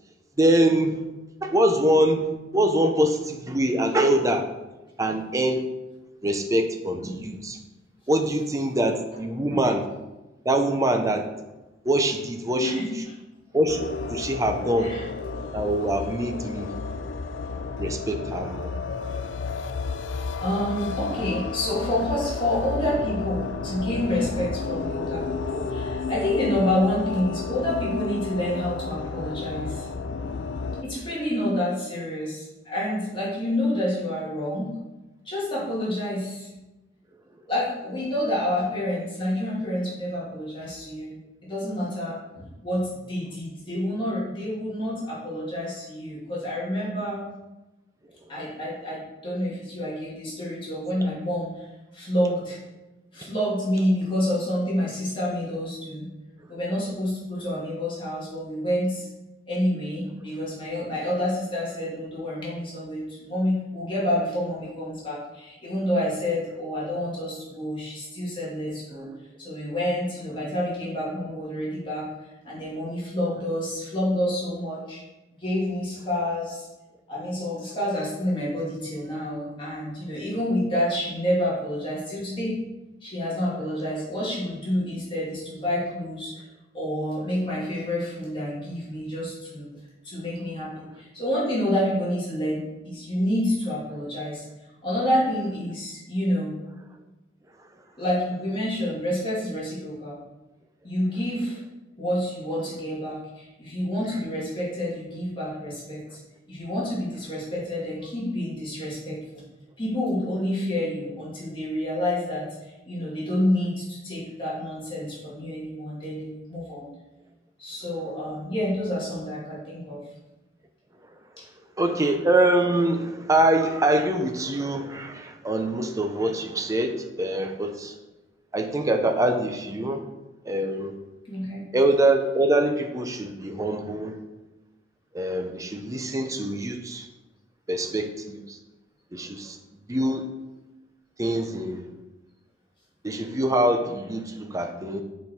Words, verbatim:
Den what's one what's one positive way an elder can earn respect from the youth? What do you think that the woman that woman that what she did, what she what she could she have done that would have made me respect her more? Um, okay, so for us, for older people to gain respect from the older people, I think the number one thing is older people need to learn how to apologize. It's really not that serious. And like you know that you are wrong, just apologize. Like we know that our parents, Nigerian parents, will never apologize to you. It doesn't matter what they did. They will not they will not apologize to you. Because I remember I, I I don't know if it's you I gave this story to, or when my mom flogged flogged me because of something my sister made us do. We were not supposed to go to our neighbor's house, but we went anyway because my el- my elder sister said, "Oh, don't worry, mommy's not going to. Mommy will get back before mommy comes back." Even though I said, "Oh, I don't want us to go," she still said, "Let's go." So we went. You know, by the time we came back, mommy was already back, and then mommy flogged us, flogged us so much, gave me scars. I mean, some of the scars are still in my body till now. And, you know, even with that, she never apologized. Till today, she has not apologized. What she would do instead is to buy clothes or make my favorite food and give me just to to make me happy. So one thing older people need to learn is you need to apologize. Another thing is, you know, like we mentioned, respect is reciprocal. You give what you want to get back. If you want to be respected, you give back respect. If you want to be disrespected, then keep being disrespectful. People would only fear you until they realize that you know they don't need to take that nonsense from you anymore, and then they would move on. So um, yeah, those are some that I can think of. Okay, um I I agree with you on most of what you've said, um but I think I can add a few. Um Okay. elder elderly people should be humble, um they should listen to youth perspectives, they should s- view things in they should view how the youth look at things.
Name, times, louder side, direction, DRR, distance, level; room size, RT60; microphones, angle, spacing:
voice 1, 0.4-1.0 1.4-4.4 5.0-5.6 6.2-7.6 8.1-9.8 10.4-11.3 11.8-12.7 13.5-15.0 15.5-16.7 17.8-18.7 53.2-53.3 121.8-127.9 128.5-130.0 130.4-130.9 131.7-134.2 135.1-137.1 137.7-138.6 139.1-139.6 139.9-140.2 141.2-141.9 143.0-145.0, right 1 dB, 15° right, 6 dB, 0.5 m, -24 dB
voice 2, 7.0-7.4 9.5-9.6 12.6-12.9 14.8-15.1 20.0-20.1 20.4-29.9 30.8-34.7 35.2-36.5 37.5-47.2 48.3-51.7 51.9-52.6 53.1-56.1 56.5-59.1 59.5-69.1 69.4-72.1 72.4-75.0 75.4-76.7 77.1-82.6 83.0-86.3 86.7-89.7 90.0-94.4 94.8-96.6 98.0-100.2 100.8-101.6 102.0-106.2 106.5-109.4 109.8-116.9 117.6-120.0 121.4-121.5 131.3-131.6, left 1 dB, 25° left, -7 dB, 2.1 m, -28 dB
sound 1, 13.7-30.8, left 4 dB, 75° left, 0.4 m, -32 dB
5.7 x 4.6 x 4.6 m, 1.0 s
head